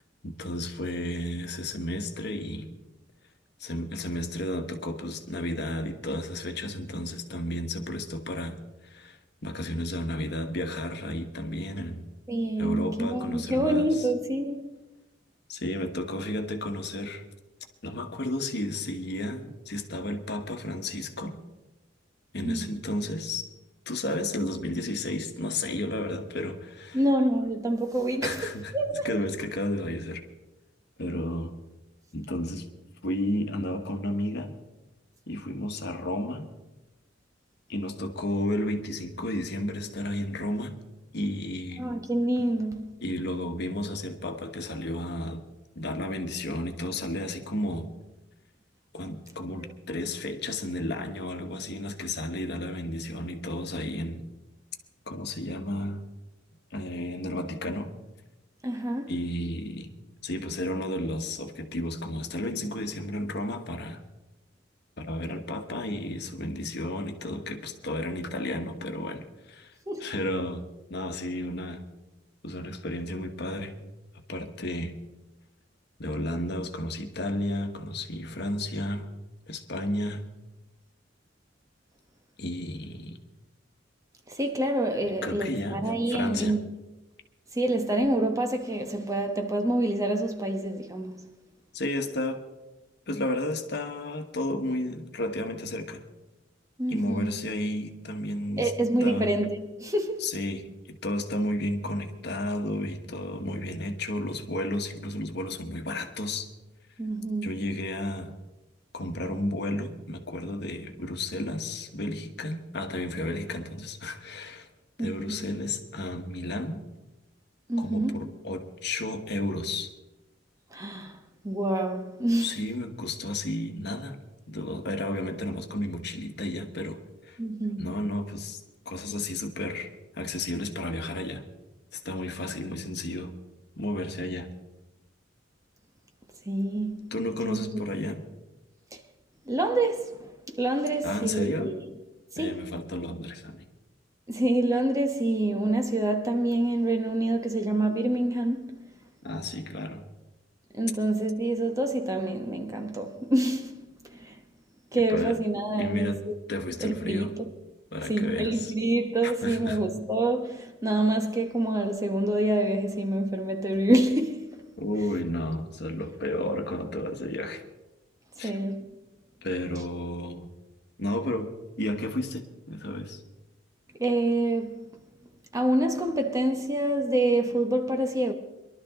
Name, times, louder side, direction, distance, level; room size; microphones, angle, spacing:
voice 1, 0.2-2.7 3.6-12.1 12.6-14.1 15.5-17.2 17.8-21.4 22.3-23.4 23.9-27.0 28.2-28.7 29.0-30.2 31.0-31.6 32.1-32.7 33.0-34.5 35.3-36.5 37.7-40.7 41.1-41.8 43.0-45.5 45.7-47.9 48.9-54.3 55.1-56.0 56.7-57.9 59.1-59.9 60.2-64.0 65.0-69.7 70.0-70.6 70.9-71.8 72.4-73.7 74.3-75.0 76.0-79.1 79.5-80.3 82.4-83.2 85.0-85.8 86.1-86.5 91.7-92.4 93.1-96.0 96.9-98.7 99.0-99.3 100.2-106.5 107.4-108.4 108.9-114.7 115.0-116.8 117.8-119.9 122.4-124.2 124.5-127.4 127.8-128.6 128.8-131.5 131.9-133.3 133.8-134.5 137.1-138.2 141.0-141.7 142.4-143.6 149.2-150.0 154.9-155.4 155.8-156.2 156.5-157.3 157.9-158.7 159.2-159.8 164.8-167.6 168.4-168.5 169.4-170.5 171.0-173.2, left 1 dB, 60° left, 1.3 m, -32 dB
voice 2, 12.3-14.7 22.4-22.7 26.9-29.1 41.8-43.0 58.6-59.1 69.9-70.1 84.3-86.6 87.5-91.3 96.8-97.4 98.6-100.3 107.0-107.5 115.0-115.5 117.7-118.2 120.7-121.2 121.4-122.6 127.4-127.9 136.5-137.1 137.5-137.8 138.9-139.0 139.5-141.8 142.3-142.7 144.3-148.9 150.7-154.4 154.9-156.3 156.8-157.5 158.1-164.6 168.4-168.8 174.0-174.8 175.5-178.3, right 1 dB, 15° right, 1.1 m, -27 dB
22.5 x 12.0 x 3.7 m
head